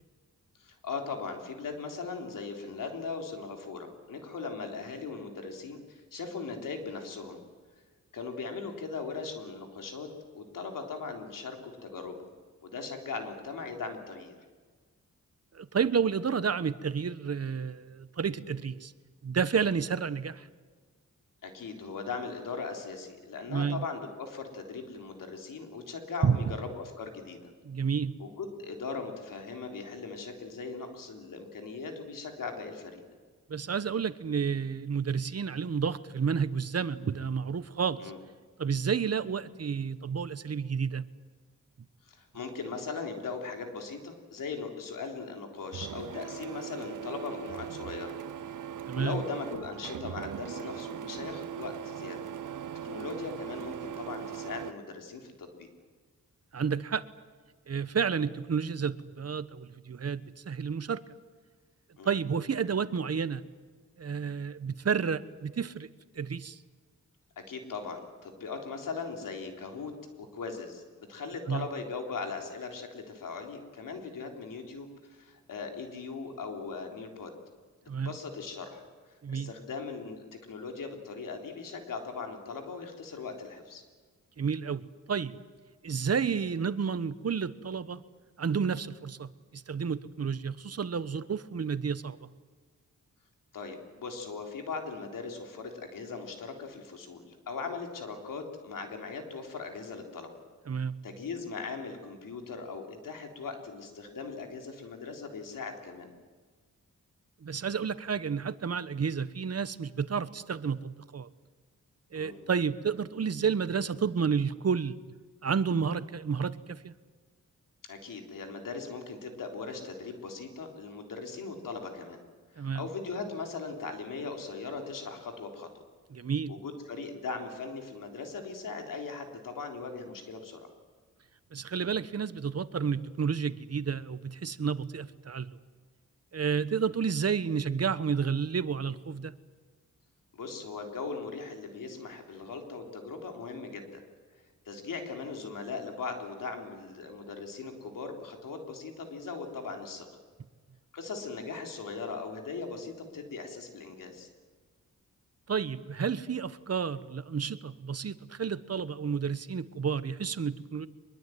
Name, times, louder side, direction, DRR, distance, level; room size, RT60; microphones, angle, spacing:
voice 1, 0.6-7.4 8.1-10.1 10.3-12.2 12.6-14.4 21.4-27.5 28.2-33.0 38.0-38.2 42.1-48.2 48.9-52.2 52.8-55.5 62.0-62.1 67.5-69.9 70.2-70.8 71.1-77.3 78.0-78.8 79.3-83.8 93.5-100.3 101.0-106.1 112.1-112.3 117.8-122.2 122.5-125.7 126.5-130.7 140.3-144.0 144.7-150.1 150.9-154.3, left 4 dB, 90° left, 4 dB, 3.8 m, -39 dB
voice 2, 15.5-18.9 19.2-20.5 23.5-23.8 26.2-26.4 27.6-28.2 33.5-38.0 38.6-41.0 48.9-49.2 56.5-57.1 57.7-61.0 62.0-63.4 64.0-65.9 66.1-66.6 71.5-71.7 77.9-78.2 79.2-79.5 84.4-85.4 85.8-88.0 88.4-92.3 100.7-101.0 107.4-111.3 112.1-115.0 115.4-116.9 122.6-122.9 126.1-126.5 131.5-135.6 136.3-139.3 155.5-160.9, right 6 dB, 50° right, 15 dB, 1.1 m, -31 dB
Printer, 45.7-54.7, right 9 dB, 75° right, 0.8 m, -40 dB
24.0 x 22.0 x 9.4 m, 1.5 s
wide cardioid pair, 90°, 32 cm